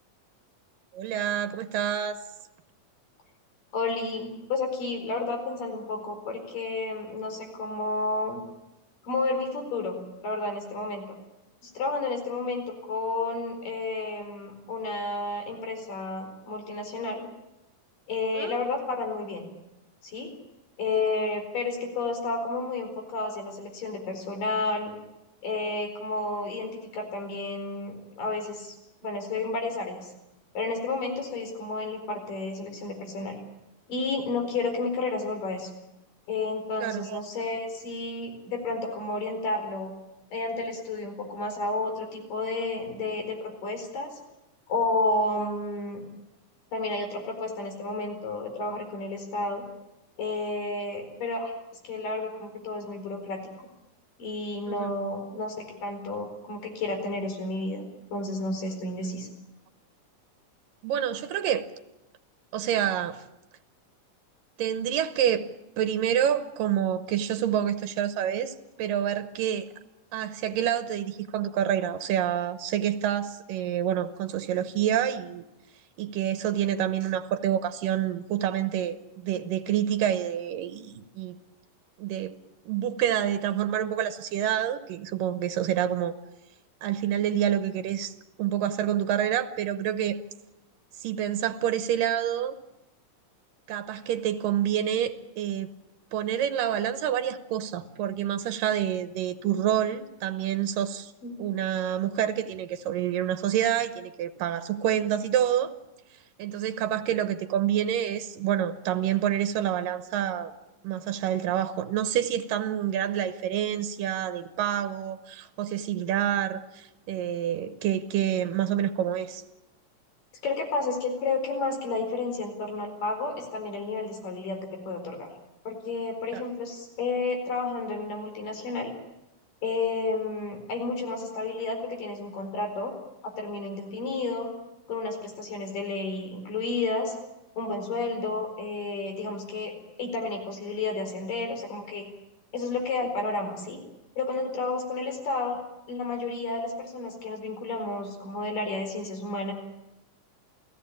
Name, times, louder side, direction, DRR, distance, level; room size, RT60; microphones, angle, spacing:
voice 1, 0.9-2.2 18.3-18.6 36.8-37.2 54.7-54.9 60.8-61.6 62.5-63.2 64.6-65.5 65.8-69.7 70.1-75.4 76.0-81.4 82.0-82.3 82.7-86.2 86.8-90.2 91.0-92.5 93.7-95.7 96.1-101.1 101.4-105.7 106.4-110.5 110.8-119.4 126.3-126.4, right 10 dB, 85° right, 10 dB, 2.7 m, -28 dB
voice 2, 3.7-8.4 9.0-11.1 11.6-12.6 12.9-17.2 18.1-19.5 20.0-20.3 20.8-25.0 25.4-28.8 29.0-30.1 30.5-33.4 33.9-35.7 36.3-39.9 40.3-44.1 44.7-46.1 46.7-49.6 50.2-51.5 51.8-53.4 54.2-55.5 55.8-59.3 101.2-101.5 120.4-125.3 125.7-128.9 129.6-132.9 133.2-134.5 134.9-137.1 137.6-139.7 140.0-142.0 142.5-143.8 144.2-145.6 145.9-149.5, left 3 dB, 75° left, 5 dB, 6.1 m, -31 dB
29.0 x 17.5 x 8.7 m, 0.94 s
omnidirectional pair, 3.8 m